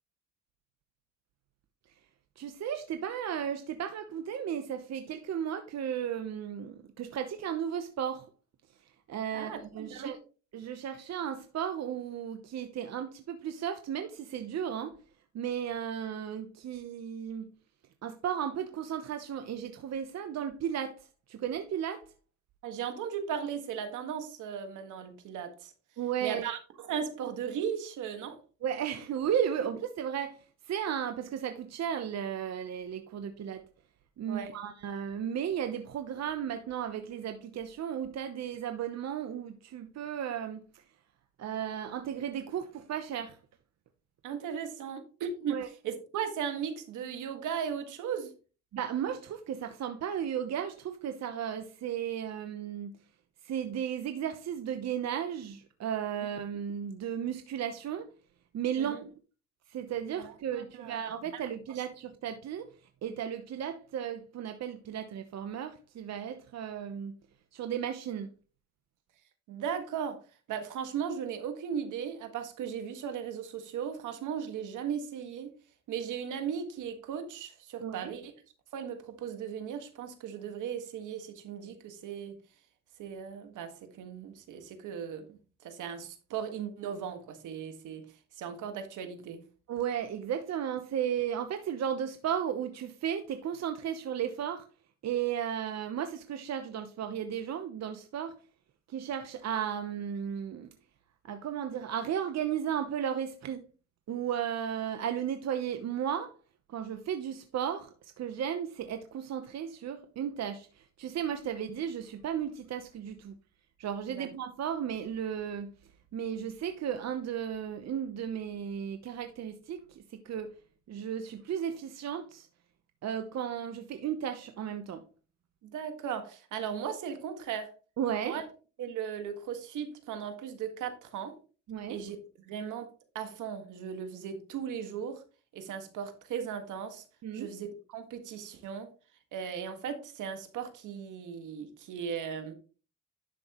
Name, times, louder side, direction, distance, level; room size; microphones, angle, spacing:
voice 1, 2.4-8.3 9.1-10.2 10.5-15.0 15.3-17.5 18.0-22.0 26.0-26.4 28.6-30.4 30.6-33.6 34.2-40.8 41.4-43.4 45.5-45.7 48.7-53.0 53.4-58.1 58.5-59.1 59.7-62.7 63.0-67.1 67.5-68.3 77.8-78.1 89.7-94.7 95.0-98.4 98.9-100.7 101.2-103.6 104.1-106.3 106.7-113.3 113.8-115.7 116.1-120.5 120.9-122.5 123.0-125.0 128.0-128.4 131.7-132.0 137.2-137.5, right 9 dB, 60° right, 0.9 m, -34 dB
voice 2, 9.3-10.1 22.6-25.7 26.2-28.4 34.3-34.6 44.2-48.3 58.8-59.0 60.2-61.4 69.5-70.2 70.5-75.5 75.9-78.3 78.7-82.4 83.0-88.1 88.4-89.4 114.1-114.3 125.6-127.7 128.2-128.4 128.8-131.4 131.9-132.2 132.4-132.9 133.2-135.2 135.5-137.0 137.3-138.9 139.3-142.5, right 8 dB, 80° right, 1.8 m, -37 dB
11.0 x 6.1 x 3.0 m
cardioid pair, 90°, 30 cm